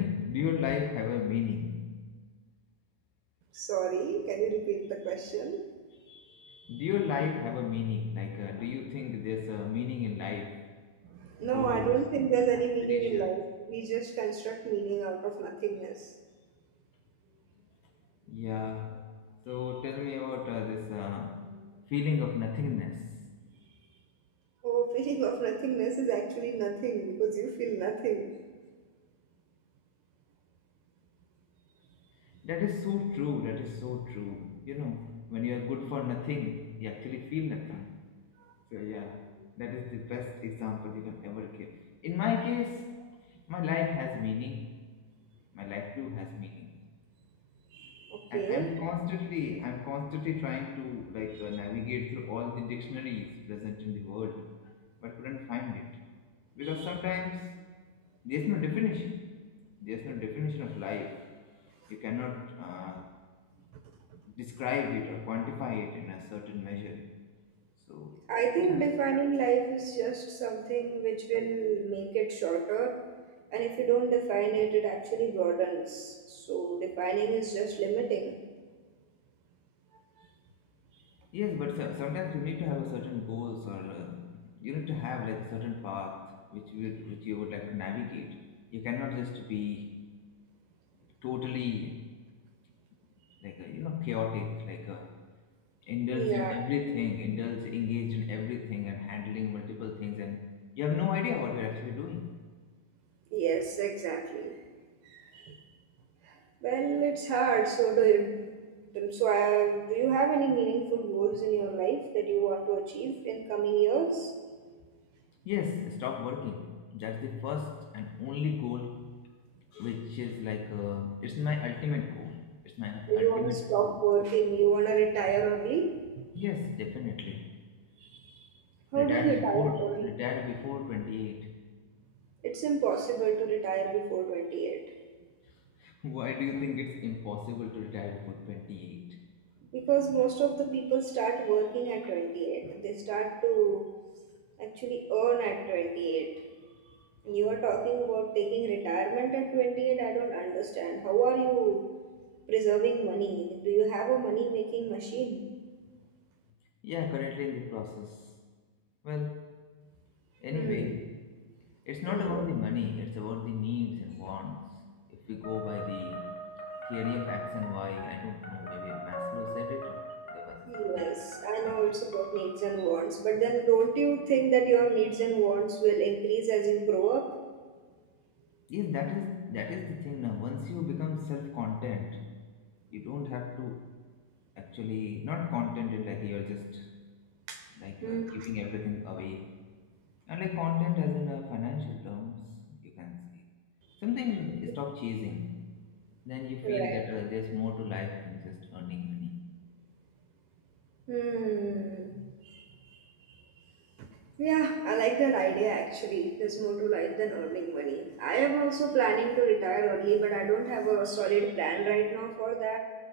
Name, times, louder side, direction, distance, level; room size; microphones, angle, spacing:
voice 1, 0.0-2.1 5.9-10.8 11.4-12.0 12.5-13.3 18.3-19.2 19.5-23.2 32.4-38.0 38.7-43.0 43.5-44.8 45.5-46.8 48.3-54.7 55.0-55.9 56.6-57.6 58.3-59.3 59.8-61.4 61.9-63.1 64.4-67.1 67.9-68.2 68.6-68.8 81.3-88.4 88.7-90.0 91.2-92.1 93.4-95.2 95.9-100.5 100.8-102.4 115.5-119.1 119.7-124.0 126.4-127.6 128.9-131.6 135.8-139.3 147.3-147.4 156.8-158.3 159.0-159.5 160.4-161.0 161.9-164.9 165.1-166.4 166.8-170.1 170.3-171.1 171.7-171.8 178.7-182.4 182.9-183.9 184.6-187.0 187.8-189.6 190.3-193.4 194.0-195.7 196.3-199.5, left 8 dB, 80° left, 2.2 m, -35 dB
voice 2, 3.5-5.7 11.1-16.1 24.6-28.4 47.7-48.7 56.6-56.9 68.3-73.0 73.5-78.4 96.1-96.6 103.3-104.6 105.1-105.6 106.3-106.4 106.6-108.5 108.9-114.3 123.1-126.0 126.4-126.5 128.0-128.5 128.9-130.1 132.4-134.8 139.7-143.9 144.6-146.3 147.3-151.9 152.5-155.4 160.5-160.9 162.1-162.4 170.7-177.3 187.5-187.6 188.0-188.5 196.6-197.0 201.1-202.2 202.4-202.7 203.3-203.4 204.0-204.1 204.4-212.8, right 8 dB, 80° right, 2.0 m, -29 dB
sound 1, 165.4-172.6, right 1 dB, 15° left, 1.3 m, -41 dB
17.5 x 6.8 x 5.3 m
omnidirectional pair, 4.7 m